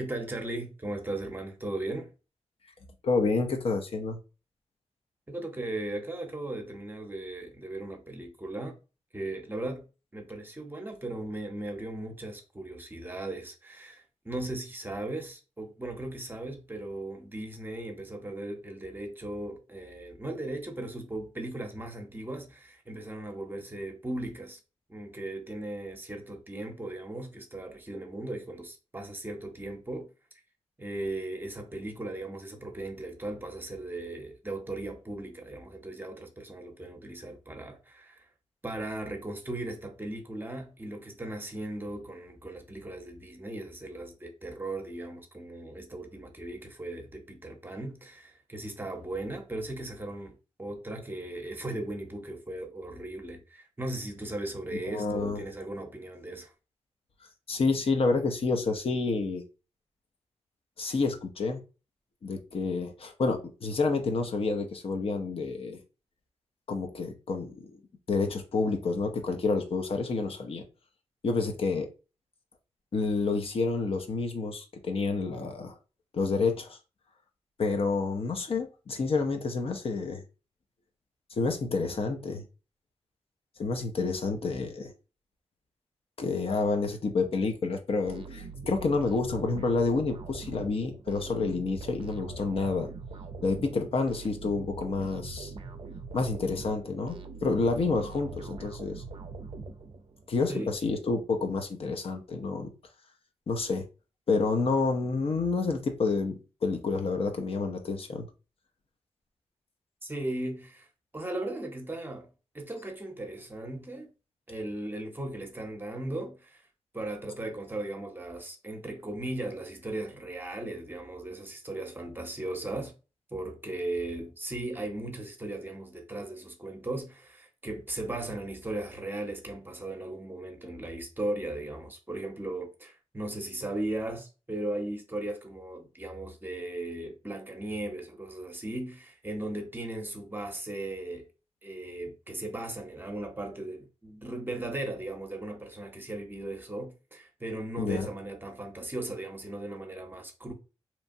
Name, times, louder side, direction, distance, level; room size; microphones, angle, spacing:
voice 1, 0.0-2.1 5.3-8.8 9.1-9.9 10.1-24.6 24.9-30.1 30.8-38.3 38.6-50.3 50.6-56.5 100.5-100.7 110.0-110.9 111.1-112.3 112.5-114.1 114.5-116.6 116.9-122.9 123.3-141.3 141.6-150.5, right 1 dB, 20° right, 0.7 m, -37 dB
voice 2, 3.0-4.2 54.9-55.4 57.5-59.4 60.8-61.6 62.2-65.8 66.7-67.7 68.1-70.6 71.2-71.9 72.9-75.7 76.1-76.8 77.6-80.2 81.3-82.4 83.6-84.9 86.2-92.9 93.4-95.5 96.1-99.0 100.3-102.7 103.5-103.9 104.3-108.3 147.8-148.1, left 4 dB, 60° left, 0.5 m, -29 dB
sound 1, 88.1-100.3, right 4 dB, 50° right, 0.4 m, -42 dB
2.8 x 2.2 x 2.6 m
cardioid pair, 75°, 11 cm